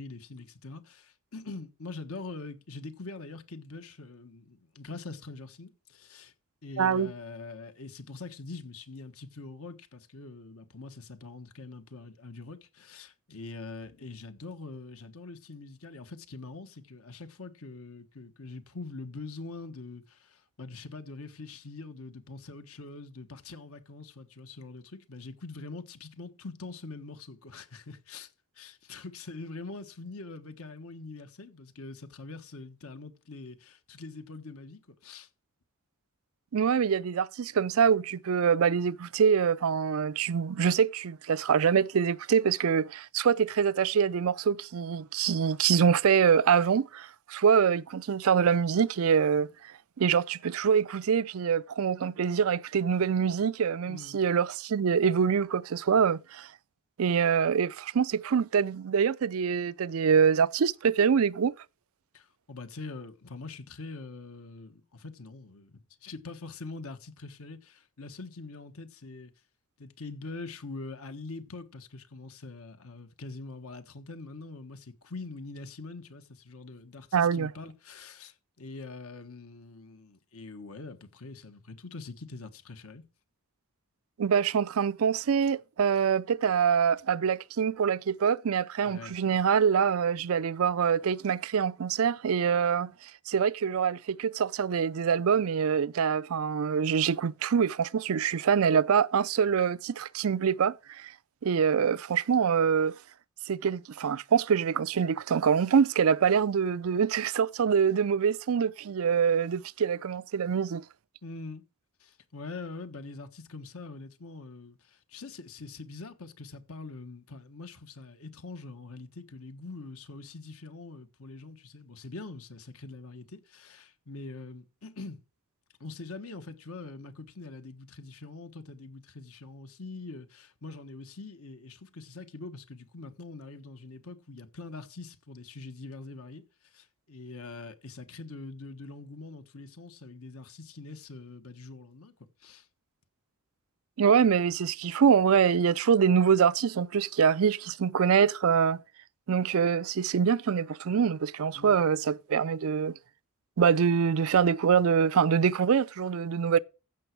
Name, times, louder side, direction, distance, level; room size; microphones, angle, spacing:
voice 1, 0.0-6.3 6.6-28.3 28.6-35.3 53.9-54.2 62.1-69.3 69.8-83.0 88.8-89.1 111.2-111.6 112.0-125.2 125.8-142.7 151.5-151.8, left 3 dB, 70° left, 1.3 m, -44 dB
voice 2, 6.8-7.1 36.5-49.5 50.0-56.5 57.0-61.5 77.1-77.5 84.2-92.9 93.3-101.1 101.4-102.9 103.5-110.8 144.0-148.8 149.3-153.0 153.6-156.6, right 7 dB, 70° right, 0.4 m, -25 dB
15.0 x 6.1 x 4.5 m
head